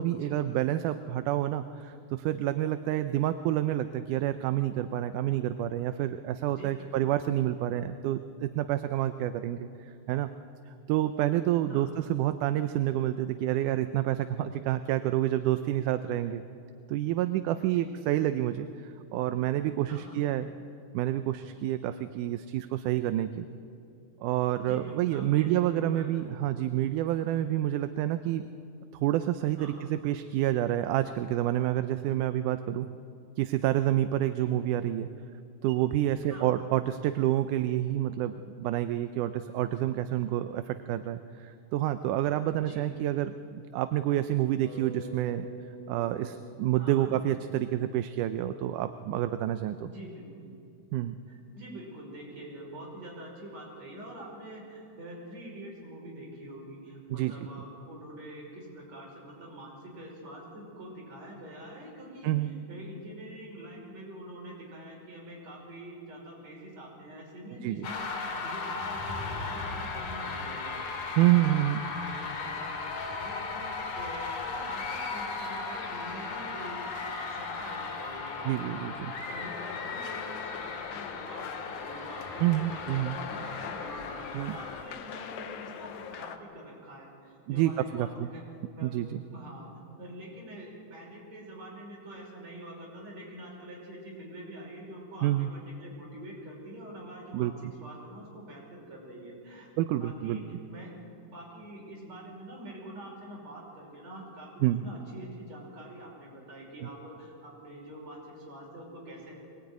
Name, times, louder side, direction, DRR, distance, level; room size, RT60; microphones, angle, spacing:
voice 1, 0.0-10.3 10.7-16.4 16.9-20.5 20.9-23.5 24.2-28.5 29.0-32.9 33.4-35.1 35.6-45.5 45.9-49.9 50.9-51.2 57.1-57.3 62.2-62.5 67.6-67.8 71.2-71.8 78.5-79.1 82.4-83.2 84.3-84.6 87.5-88.3 88.8-89.2 95.2-95.5 97.3-97.5 99.8-100.4 104.6-104.8, right 13 dB, 80° right, 10 dB, 2.2 m, -28 dB
voice 2, 6.6-7.1 11.7-11.9 17.6-17.9 19.9-20.2 24.6-26.1 29.6-29.9 34.4-34.5 36.3-36.5 42.6-42.9 46.8-47.1 49.8-50.5 51.3-73.7 74.0-76.8 77.3-78.8 79.2-88.4 88.7-88.9 89.3-89.7 90.0-97.5 97.8-100.4 100.7-104.5 104.8-109.4, right 1 dB, 55° right, -2 dB, 6.7 m, -45 dB
Bass guitar, 44.6-48.7, right 3 dB, 40° left, 5.2 m, -47 dB
London Bridge - Mass scream in Tate Modern, 67.8-84.8, left 4 dB, 90° left, 3.9 m, -37 dB
sound 1, 79.3-86.4, left 8 dB, 75° left, 2.4 m, -42 dB
23.0 x 19.0 x 9.4 m, 2.5 s
omnidirectional pair, 3.6 m